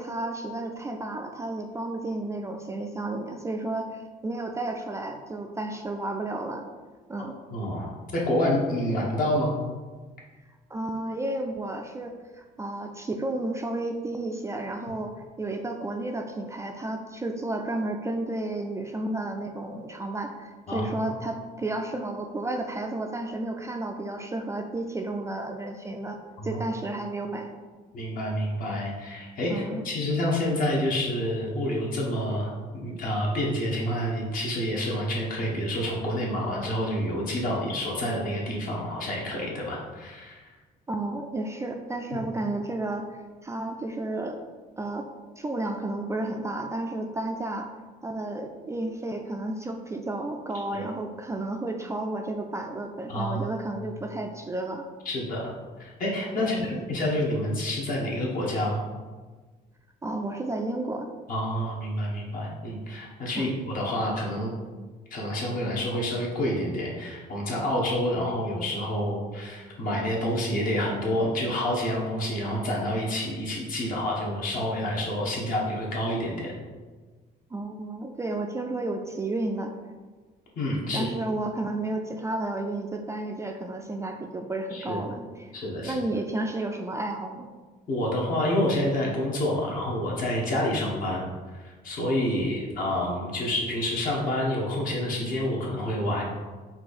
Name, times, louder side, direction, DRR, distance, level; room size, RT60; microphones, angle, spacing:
voice 1, 0.0-6.7 7.1-7.4 8.9-9.0 10.7-15.1 15.4-26.2 26.4-27.5 29.5-29.8 40.9-44.4 44.8-45.1 45.4-47.7 48.0-54.9 56.4-56.8 60.0-61.1 63.4-63.6 77.5-79.7 80.9-85.5 85.8-87.5, right 2 dB, 15° right, 3 dB, 0.3 m, -32 dB
voice 2, 7.5-9.5 20.7-20.9 26.4-26.6 27.9-40.4 42.1-42.2 50.7-50.8 53.1-53.5 55.0-55.5 55.8-58.8 61.3-64.5 65.1-76.5 80.6-81.1 84.7-85.0 85.5-85.9 87.9-91.3 91.6-96.2, left 1 dB, 55° left, -3 dB, 1.4 m, -28 dB
4.5 x 2.8 x 4.1 m, 1.4 s
cardioid pair, 110°, 17 cm